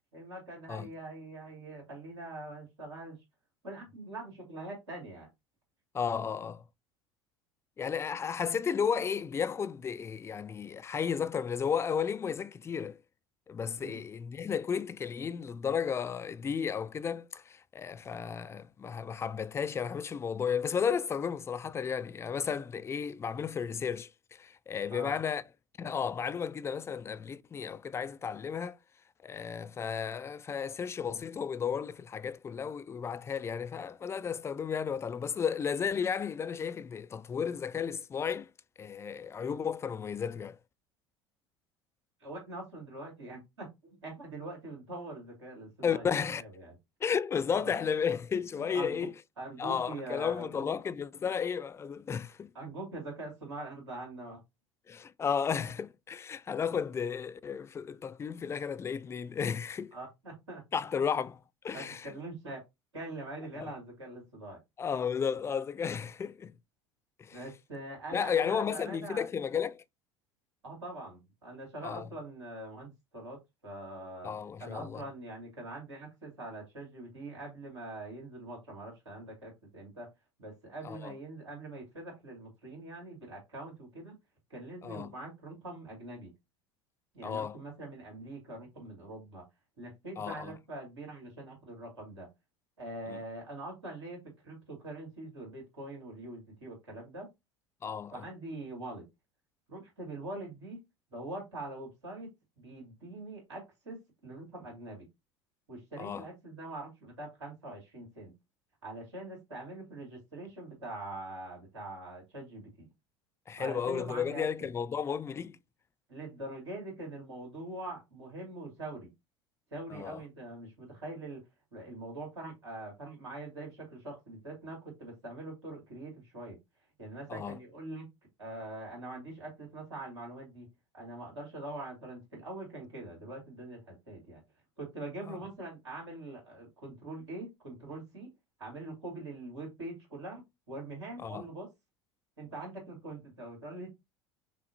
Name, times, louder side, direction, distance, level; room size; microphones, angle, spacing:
voice 1, 0.1-3.2 3.6-5.3 13.8-14.0 24.9-25.2 42.2-46.1 46.4-46.8 47.5-47.7 48.5-49.0 49.4-50.7 52.5-54.4 59.9-60.6 61.7-62.6 62.9-64.6 67.3-69.3 70.6-73.4 73.6-74.3 74.6-80.1 80.4-84.2 84.5-86.3 87.1-89.4 89.8-92.3 92.8-97.3 98.1-99.0 99.7-100.8 101.1-102.3 102.6-104.0 104.2-105.1 105.7-108.3 108.8-112.9 113.6-114.7 116.1-119.1 119.7-121.4 121.7-126.6 127.0-128.1 128.4-130.7 130.9-134.4 134.8-138.3 138.6-141.7 142.4-143.9, right 2 dB, 80° right, 2.2 m, -43 dB
voice 2, 5.9-6.6 7.8-13.0 13.5-25.4 25.8-28.8 29.2-38.5 38.8-40.6 45.8-46.4 47.0-49.1 49.6-52.5 54.9-59.9 60.7-62.1 63.6-63.7 64.8-66.6 67.2-67.4 68.1-69.8 71.8-72.1 74.2-75.0 80.8-81.1 84.8-85.1 87.2-87.6 90.2-90.6 93.1-93.2 97.8-98.3 106.0-106.3 113.5-115.6 119.9-120.2 127.3-127.6 135.2-135.4 141.2-141.5, left 7 dB, 20° left, 0.3 m, -33 dB
5.9 x 2.2 x 2.7 m
figure-of-eight pair, 70°, 15 cm